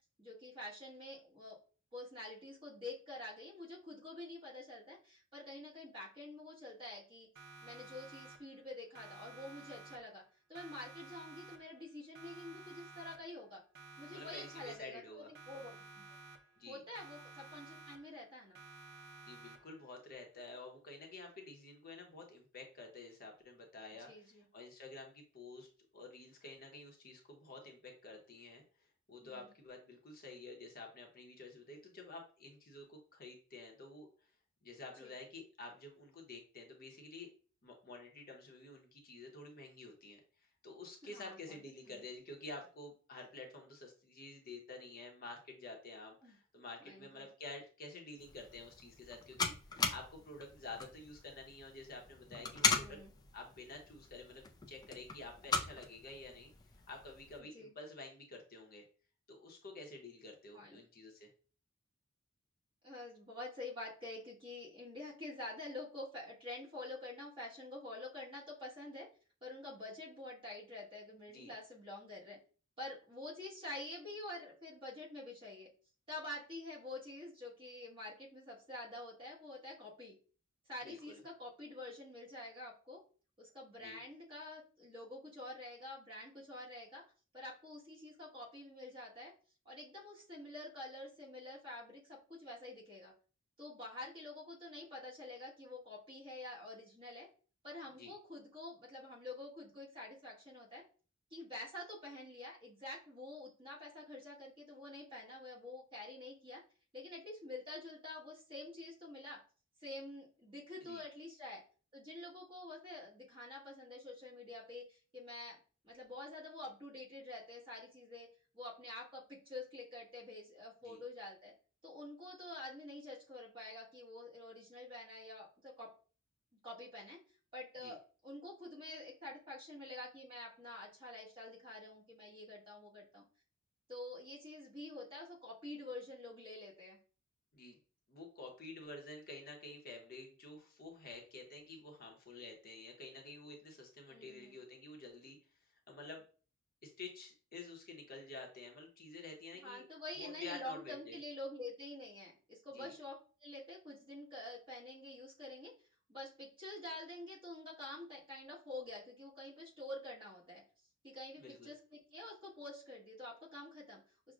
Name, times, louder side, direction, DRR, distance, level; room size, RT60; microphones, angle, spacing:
voice 1, 0.2-1.6 1.9-7.3 7.6-10.2 10.5-13.6 14.0-16.0 16.6-18.6 24.1-24.5 29.2-29.5 35.0-35.1 41.0-42.0 46.2-46.4 46.8-47.3 52.6-53.1 57.4-57.7 60.5-60.8 62.8-69.1 69.4-72.4 72.8-75.7 76.1-80.2 80.7-83.0 83.4-87.0 87.3-89.3 89.6-93.1 93.6-97.3 97.6-100.8 101.3-106.6 106.9-109.4 109.8-111.6 111.9-115.6 115.8-118.3 118.5-121.5 121.8-125.9 126.6-127.2 127.5-133.3 133.9-137.0 144.1-144.6 149.6-155.7 156.1-160.6 161.0-164.0, left 2 dB, 25° right, -5 dB, 1.4 m, -48 dB
Siren, 7.4-8.7 9.0-10.3 10.6-11.9 12.2-13.5 13.8-15.1 15.4-16.7 17.0-18.3 18.6-19.9, right 3 dB, 55° right, 0.5 m, -55 dB
voice 2, 14.1-15.3 16.6-16.8 19.3-25.7 25.9-34.1 34.6-37.3 37.6-40.2 40.6-49.5 49.9-53.0 53.3-56.5 56.9-58.8 59.3-61.3 71.3-71.5 80.8-81.2 83.8-84.0 98.0-98.1 110.8-111.0 120.8-121.0 127.8-127.9 137.5-137.8 138.1-145.4 145.9-146.2 146.8-149.9 150.1-151.2 152.7-152.9 161.4-161.7, left 3 dB, 45° left, 1 dB, 0.8 m, -50 dB
sound 1, 48.2-57.4, left 4 dB, 20° left, 0.3 m, -40 dB
5.9 x 2.1 x 2.4 m, 0.38 s
head